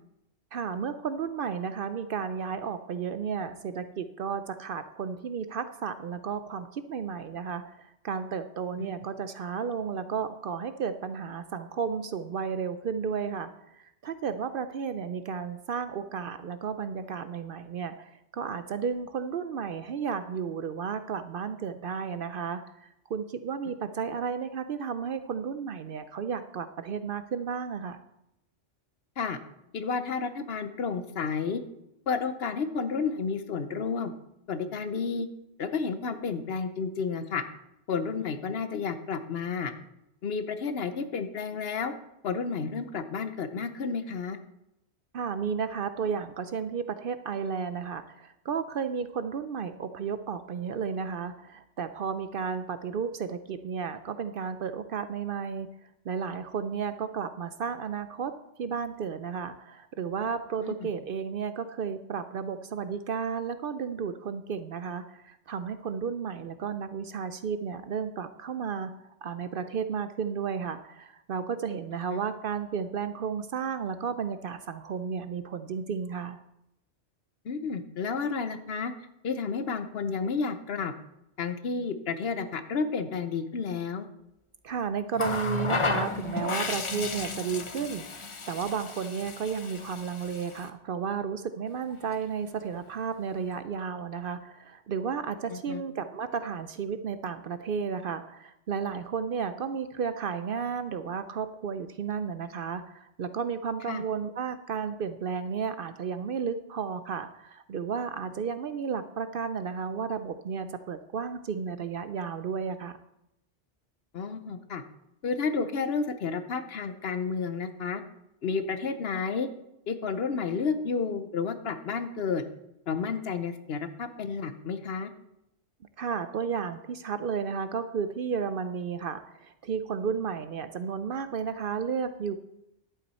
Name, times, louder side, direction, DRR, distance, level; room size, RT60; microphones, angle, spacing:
voice 1, 0.5-28.0 45.1-55.7 56.0-58.3 58.6-76.4 84.6-113.0 126.0-132.3, right 6 dB, 60° right, 11 dB, 0.6 m, -33 dB
voice 2, 29.7-31.6 32.1-34.1 34.5-35.3 35.6-37.4 37.9-39.7 40.2-41.9 42.2-44.4 60.6-60.9 72.1-72.2 77.4-78.9 79.2-80.9 81.4-84.1 95.5-95.8 103.9-104.0 114.1-114.8 115.2-118.0 118.4-119.5 119.9-122.4 122.9-125.1, left 5 dB, 60° left, 10 dB, 1.0 m, -31 dB
Water tap faucet, 85.1-90.7 91.9-92.1, left 4 dB, 35° left, 0.6 m, -33 dB
11.0 x 8.6 x 4.1 m, 0.84 s
omnidirectional pair, 1.2 m